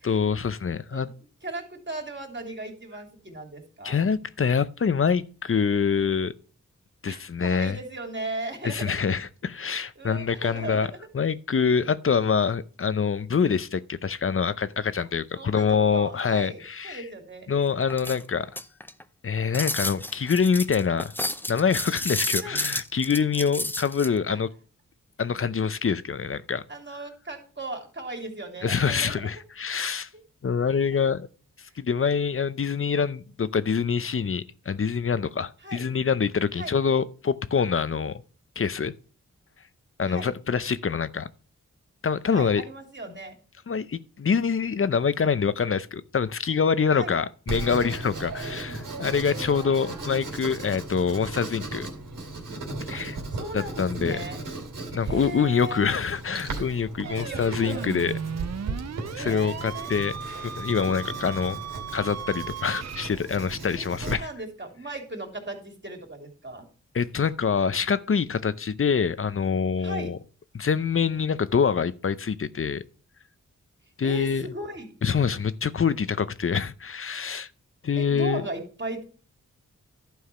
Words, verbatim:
と、そうですね。あ、キャラクターでは何が一番好きなんですか？キャラクター、やっぱりマイクです可愛いでね。すよですね。ね。うなんだかんだ。ん。マイク、あとはまあ、あの、ブーでしたっけ確かあの赤、赤ちゃんというか子女の供、子。はい。はい。そうですよね。の、あの、なんか、えー、なんかあの、着ぐるみみたいな、名前がわかんないですけど、着ぐるみを被るあの、あの感じも好きですけどね、なんか。あの格好、可愛いですよそうでね。すよね。うんあれが好きで、前、あのディズニーランドかディズニーシーに、あ、ディズニーランドか。ディズはい。ニーランド行った時にちょうはい。どポップコーンのあの、ケース、あの、プラはい。プラスチックのなんか、たぶん、多はい。あり分あれ、ますよね。あんまりい、ディズニーランドあんま行かないんでわかんないですけど、多分月替わりなのはい。か、年替わりなのか、あれがちょうどマイク、えっと、モンスターズインクそうだっなんですたんで、ね。なんかう運よく運よくモン運よく。スターズインクで、それを買って、う今もなんか、あの、飾ったりとかしてる、あの、したりしますね。そうなんですか。マイクの形してるとかですか？えっと、なんか、四角い形で、あのはい。ー前面になんかドアがいっぱいついてて、えー、すで、ごい。そうなんです。めっちゃクオリティ高くて。え、ドアで、がいっぱい。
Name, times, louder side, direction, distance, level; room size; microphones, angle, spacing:
voice 1, 0.0-1.1 3.8-6.3 7.0-7.8 8.6-10.9 11.1-17.0 17.5-18.5 19.2-21.1 21.5-24.5 25.2-26.6 28.6-30.1 30.4-31.3 31.6-38.2 38.6-38.9 40.0-41.3 42.0-42.6 43.7-51.9 52.9-53.2 53.5-54.2 54.9-58.1 59.1-60.1 60.5-61.6 61.9-64.3 66.9-70.2 70.5-72.8 74.0-74.5 75.0-77.5 77.8-78.4, left 6 dB, 45° left, 0.7 m, -25 dB
voice 2, 1.4-4.1 7.1-9.1 9.6-11.0 11.7-11.8 15.3-17.5 22.3-22.6 24.3-24.4 26.7-29.3 29.7-30.2 30.9-31.1 35.6-35.9 36.5-36.8 40.0-40.3 42.3-43.4 46.9-47.2 48.4-48.8 52.9-54.4 55.0-55.9 57.0-58.0 59.2-59.9 63.8-66.7 69.8-70.1 74.0-74.9 78.0-79.0, right 2 dB, 35° right, 3.0 m, -37 dB
sound 1, 17.9-19.0 19.5-24.1, left 1 dB, 5° left, 0.7 m, -30 dB
Writing, 47.5-64.1, right 3 dB, 85° right, 2.9 m, -36 dB
sound 2, 57.0-63.1, right 7 dB, 55° right, 0.6 m, -36 dB
11.5 x 4.7 x 5.7 m
cardioid pair, 45°, 31 cm